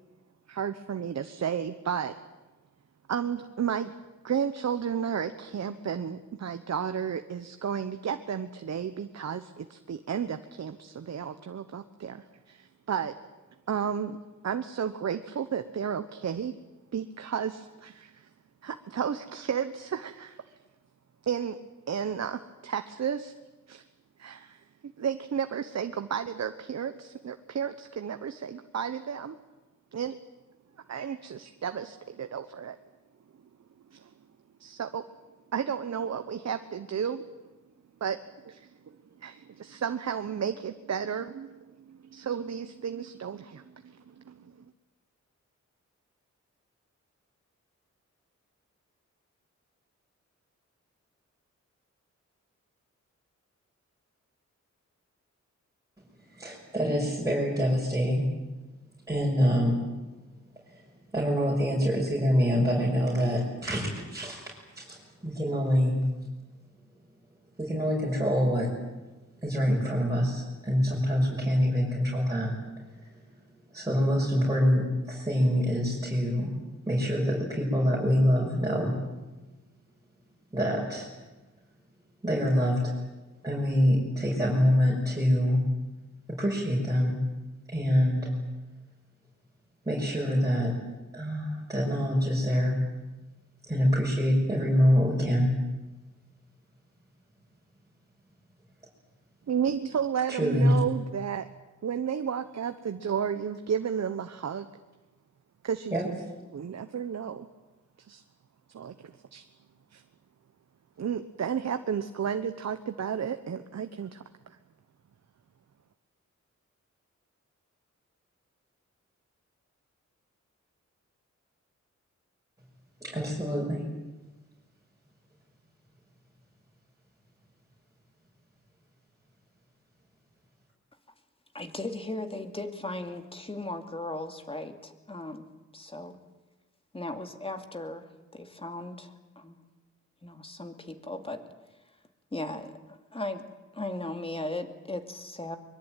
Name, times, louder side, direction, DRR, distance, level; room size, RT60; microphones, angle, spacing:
voice 1, 0.5-2.1 3.1-3.9 4.2-13.1 13.7-14.2 14.4-16.5 16.9-18.3 18.6-20.5 21.2-21.6 21.9-23.3 23.7-23.8 24.2-24.6 25.0-29.4 29.9-30.2 30.9-32.8 33.9-34.1 34.6-35.0 35.5-37.2 38.0-38.2 38.4-38.7 39.2-41.6 41.9-44.5 99.5-101.5 101.8-104.7 105.6-106.0 106.5-107.5 108.0-108.2 108.7-109.5 109.9-110.0 111.0-114.6, right 7 dB, 65° right, 9 dB, 1.1 m, -32 dB
voice 2, 56.3-58.3 59.1-59.8 60.7-60.8 61.1-64.4 64.7-66.0 67.6-68.7 69.4-72.5 73.7-76.5 76.9-79.0 80.5-81.1 82.2-82.9 83.4-85.6 86.3-87.2 87.7-88.3 89.8-90.7 91.1-92.8 93.7-95.5 100.3-100.7 105.9-106.1 123.0-123.8, equal, 10° right, -4 dB, 6.3 m, -25 dB
voice 3, 131.5-135.5 135.7-136.2 136.9-138.1 138.3-139.6 140.2-141.5 142.3-143.4 143.7-145.6, left 2 dB, 20° left, 6 dB, 2.6 m, -37 dB
23.5 x 23.0 x 9.2 m, 1.1 s
wide cardioid pair, 105°, 29 cm